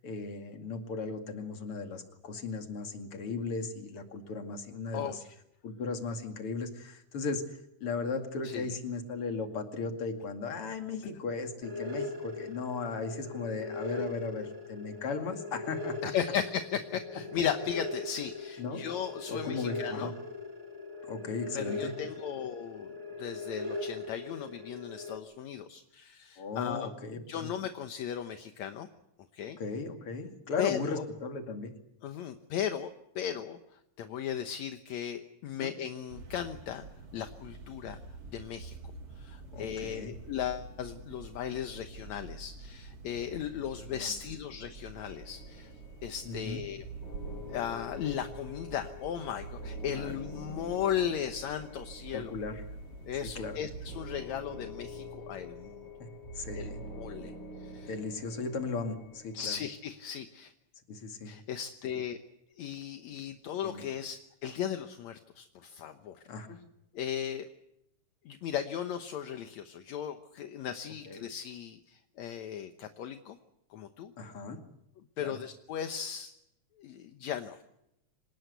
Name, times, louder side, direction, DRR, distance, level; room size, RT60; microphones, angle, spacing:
voice 1, 0.0-5.2 5.6-16.1 18.6-18.8 19.3-20.1 21.1-22.0 26.4-27.5 29.6-31.7 35.6-35.7 39.5-40.1 43.9-44.1 46.2-46.6 49.9-50.2 52.1-52.6 53.2-53.6 56.0-56.8 57.9-59.6 60.9-61.3 63.6-63.8 66.3-66.6 71.1-71.3 74.2-74.6 75.2-75.4, left 4 dB, 50° left, 5 dB, 3.2 m, -37 dB
sound 1, 11.6-25.2, left 2 dB, 25° right, 2.0 m, -40 dB
voice 2, 16.0-20.1 21.5-22.9 23.2-26.9 27.3-28.9 29.3-29.6 30.6-31.0 32.0-32.9 33.2-36.8 37.1-38.0 38.3-38.8 39.2-45.7 46.0-46.8 47.5-52.3 53.1-55.9 56.6-56.7 56.9-57.3 57.6-57.9 59.3-60.5 61.3-62.2 62.6-66.2 66.9-67.5 68.3-73.4 73.7-74.1 75.2-76.3 76.8-77.6, left 9 dB, 70° left, 7 dB, 2.3 m, -36 dB
Ambience hotel room Jecklindisk, 36.1-54.0, right 3 dB, 55° right, 3.8 m, -48 dB
sound 2, 45.0-59.6, equal, 20° left, 5.7 m, -45 dB
26.0 x 20.0 x 8.1 m, 0.82 s
omnidirectional pair, 3.4 m